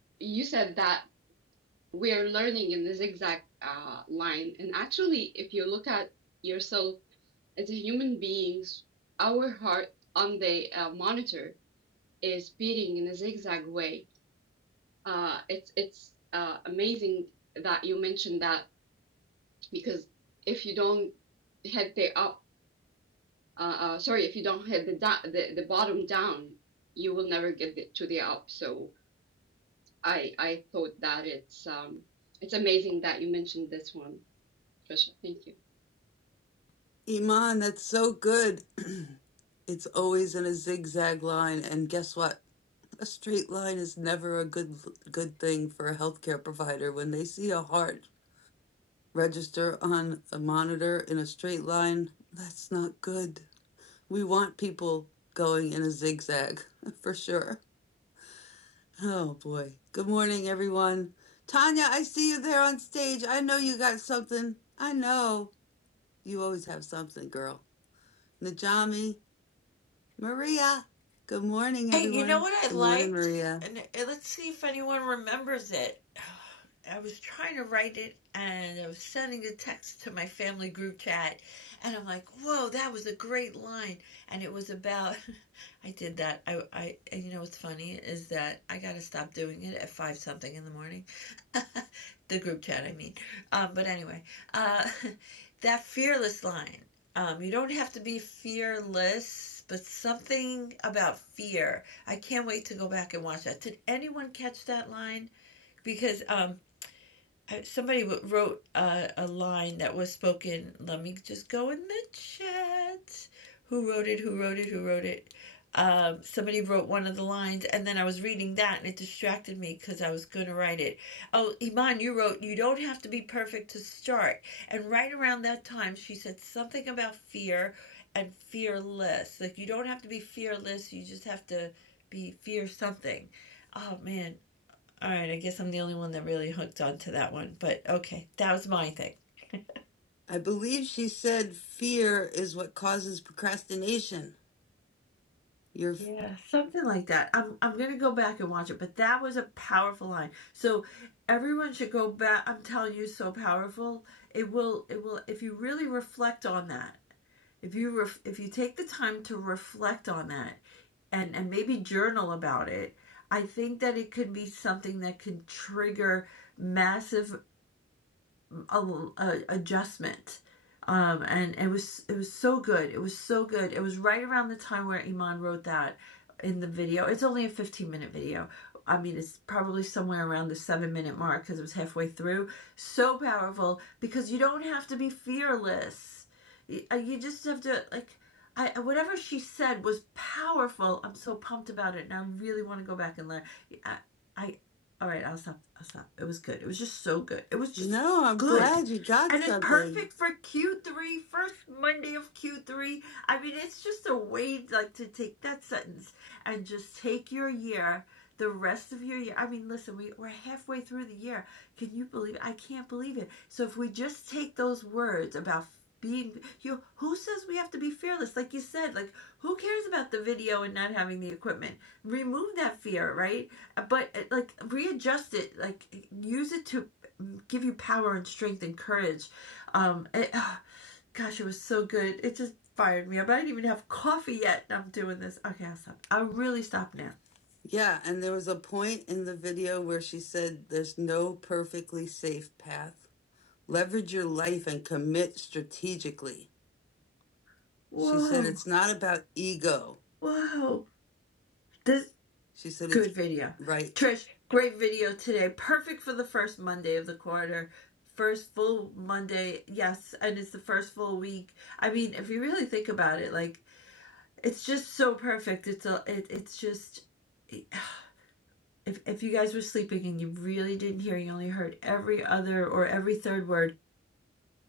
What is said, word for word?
You said that we're learning in this exact uh, line. And actually, if you look at yourself as a human beings, our heart on the uh, monitor is beating in a zigzag way. Uh, it's it's uh, amazing that you mentioned that, because if you don't hit the up, uh, uh, sorry, if you don't hit the, da- the the bottom down, you will never get the, to the up. So I I thought that it's um it's amazing that you mentioned this one, Trisha. Thank you. Iman, that's so good. It's always in a zigzag line, and guess what? A straight line is never a good good thing for a healthcare provider. When they see a heart register on a monitor in a straight line, that's not good. We want people going in a zigzag, for sure. Oh boy. Good morning, everyone. Tanya, I see you there on stage. I know you got something. I know. You always have something, girl. Najami, Maria. Good morning, everyone. Hey, you know what I Good liked? Morning, Maria. And uh, let's see if anyone remembers it. I was trying to write it, and I was sending a text to my family group chat, and I'm like, whoa, that was a great line. And it was about, I did that. I, I, and you know what's funny is that I got to stop doing it at five something in the morning. The group chat, I mean. Um, but anyway, uh, that fearless line. Um, you don't have to be fearless, but something about fear. I can't wait to go back and watch that. Did anyone catch that line? Because um, somebody wrote a, a line that was spoken. Let me just go in the chat. Who wrote it? Who wrote it? Who wrote it? Um, somebody wrote one of the lines, and then I was reading that, and it distracted me because I was going to write it. Oh, Iman, you wrote, you don't have to be perfect to start. And right around that time, she said something about fear and fearless. Like, you don't have to be fearless. You just have to be fear something. Oh, man. All right, I guess I'm the only one that really hooked onto that one. But, okay, that was my thing. I believe she said fear is what causes procrastination. You're Yeah, something like that. I'm I'm gonna go back and watch it, but that was a powerful line. So everyone should go back. I'm telling you, so powerful. It will it will if you really reflect on that. If you ref, if you take the time to reflect on that, and and maybe journal about it, I think that it could be something that can trigger massive uh, uh, adjustment. Um, and it was it was so good. It was so good. It was right around the time where Iman wrote that in the video. It's only a fifteen minute video. I mean, it's probably somewhere around the seven minute mark because it was halfway through. So powerful, because you don't have to be fearless. You, uh, you just have to, like, I whatever she said was powerful. I'm so pumped about it, and I really want to go back and learn. I, I all right, I'll stop. I'll stop. It was good. It was just so good. It was just No, I'm good. glad you got And it's something. perfect for Q three, first Monday of Q three. I mean, it's just a way, like, to take that sentence and just take your year, the rest of your year. I mean, listen, we, we're halfway through the year. Can you believe it? I can't believe it. So if we just take those words about being, you know, who says we have to be fearless? Like you said, like, who cares about the video and not having the equipment? Remove that fear, right? But uh, like, readjust it, like, use it to give you power and strength and courage. Um, it, oh, gosh, it was so good. It just fired me up. I didn't even have coffee yet, and I'm doing this. Okay, I'll stop. I'll really stop now. Yeah, and there was a point in the video where she said there's no perfectly safe path. Leverage your life and commit strategically. She said Whoa, it's not about ego. whoa. This She said it's good video. right. Trish, great video today. Perfect for the first Monday of the quarter. First full Monday, yes, and it's the first full week. I mean, if you really think about it, like, it's just so perfect. It's a, it, it's just, if if you guys were sleeping and you really didn't hear, you only heard every other or every third word,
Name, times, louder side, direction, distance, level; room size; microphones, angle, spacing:
voice 1, 0.2-1.1 1.9-6.1 6.4-7.0 7.6-8.8 9.2-9.9 10.1-11.5 12.2-14.0 15.0-16.1 16.3-17.3 17.6-18.6 19.7-20.0 20.5-21.1 21.6-22.4 23.6-26.5 27.0-28.9 30.0-32.0 32.4-34.2 34.9-35.5, right 4 dB, 60° right, 0.6 m, -31 dB
voice 2, 37.1-39.2 39.7-42.4 43.0-44.8 45.1-48.0 49.1-53.3 53.8-55.0 55.4-57.6 58.2-58.6 59.0-61.1 61.5-65.5 66.3-67.6 68.4-69.2 70.2-70.8 71.3-72.4 72.7-73.7 140.3-144.3 145.7-146.1 197.8-200.0 237.7-242.9 243.7-246.4 248.1-250.0 252.6-253.0 253.6-253.9, left 5 dB, 35° left, 0.3 m, -30 dB
voice 3, 71.9-73.1 73.6-96.8 97.1-105.3 105.8-106.9 107.5-131.7 132.1-134.4 135.0-139.1 146.0-156.9 157.6-160.8 161.1-167.4 168.5-170.4 170.8-186.2 186.5-188.0 188.6-194.0 194.4-194.5 195.0-197.9 198.4-198.7 199.3-208.0 208.4-215.7 216.0-226.9 227.2-232.5 232.8-235.8 236.1-237.1 247.9-248.6 250.2-250.8 251.9-252.1 252.9-253.5 254.0-254.2 254.5-257.8 258.2-267.0 267.5-268.1 268.9-273.7, left 3 dB, 80° left, 0.8 m, -32 dB
4.5 x 3.2 x 2.2 m
head